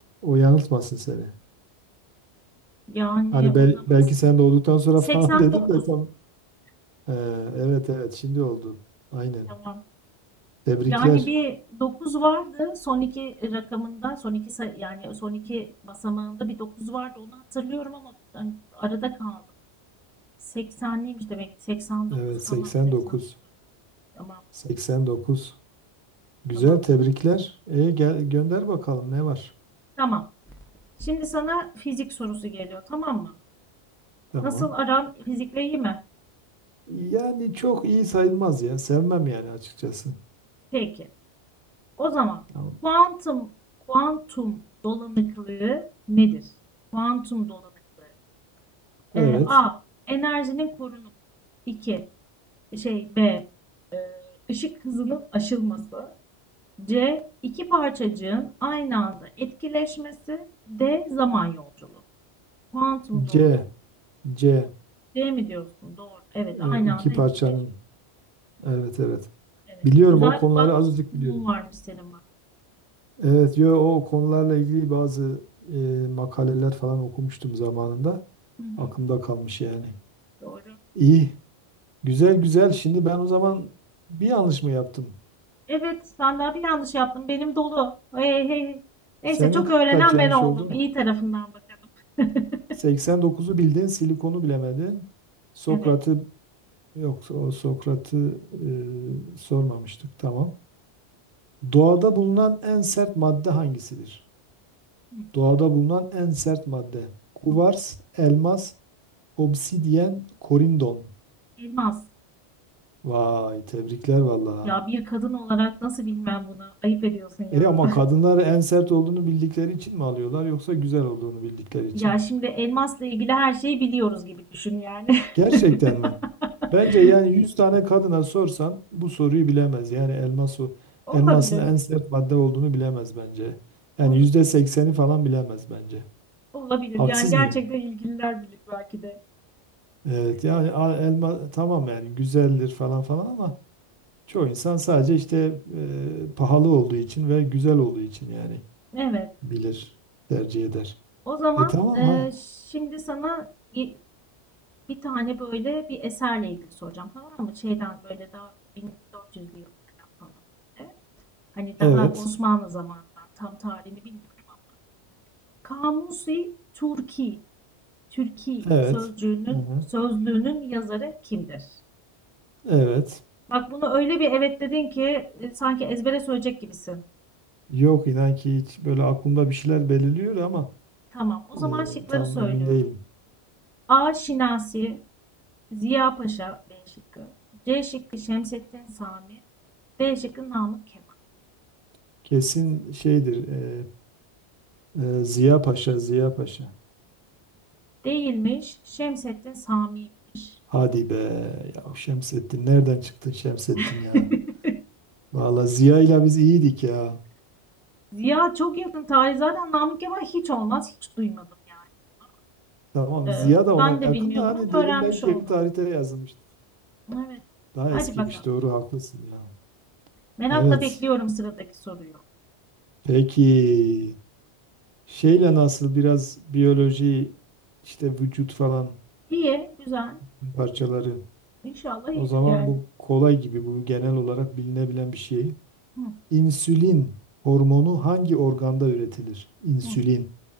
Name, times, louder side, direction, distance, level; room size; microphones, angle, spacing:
voice 1, 0.2-1.3 3.3-6.1 7.1-8.8 9.1-9.5 10.7-11.2 22.1-23.3 24.5-25.5 26.4-29.5 34.3-34.7 36.9-40.1 42.6-42.7 49.1-49.5 63.1-63.6 64.2-64.7 66.5-67.7 68.6-69.2 69.8-71.4 73.2-75.4 75.7-78.2 78.8-79.9 81.0-81.3 82.0-83.7 84.1-85.1 89.4-89.6 89.9-90.7 92.8-95.0 95.6-96.2 97.0-100.5 101.6-104.2 105.3-107.1 107.5-108.7 109.4-111.0 113.0-114.7 117.5-121.9 125.4-126.1 126.7-130.7 131.1-133.5 134.0-136.0 137.0-137.5 140.0-143.5 144.3-148.6 149.4-149.9 150.3-150.9 151.6-152.2 161.8-162.2 168.6-169.0 169.5-169.8 172.6-173.2 177.7-180.7 181.5-183.0 192.3-193.9 194.9-196.7 200.7-204.2 205.3-207.2 212.9-216.3 217.7-219.5 220.5-220.8 223.0-224.1 225.1-227.3 227.9-228.9 230.4-231.2 232.1-235.5 236.3-237.1 237.4-240.2, right 5 dB, 55° right, 0.9 m, -21 dB
voice 2, 2.9-3.7 5.1-5.6 9.5-9.8 10.9-19.4 20.5-22.7 24.2-24.4 26.5-26.7 30.0-30.2 31.0-33.3 34.4-36.0 40.7-41.1 42.0-42.4 42.8-43.5 43.9-45.8 46.1-46.5 46.9-47.6 49.1-49.7 50.1-51.1 51.7-52.0 52.7-53.4 53.9-56.1 56.8-61.9 62.7-63.4 65.1-67.2 69.7-69.8 70.2-70.7 71.1-72.1 78.6-78.9 80.4-80.8 85.7-88.8 89.2-91.5 92.2-92.5 95.7-95.9 105.1-105.3 107.5-107.6 111.6-112.0 114.6-118.0 121.9-126.1 126.4-127.2 131.1-131.7 134.0-134.2 136.5-139.1 148.9-149.3 151.3-152.3 152.7-153.5 153.7-153.9 155.0-158.5 158.8-159.6 160.2-160.3 160.8-160.9 161.6-164.2 165.6-166.5 166.8-167.4 168.1-168.7 168.9-169.6 169.9-171.8 173.5-177.0 181.1-182.8 183.9-185.0 185.7-187.3 187.7-189.4 190.0-190.8 198.0-200.1 200.3-200.9 201.8-201.9 203.7-204.8 208.1-211.8 213.3-215.4 217.1-217.4 217.9-218.4 220.4-222.1 229.3-230.2 231.6-232.7 236.0-236.2 239.8-240.0, right 3 dB, 5° left, 0.7 m, -26 dB
13.5 x 8.9 x 2.5 m
omnidirectional pair, 1.1 m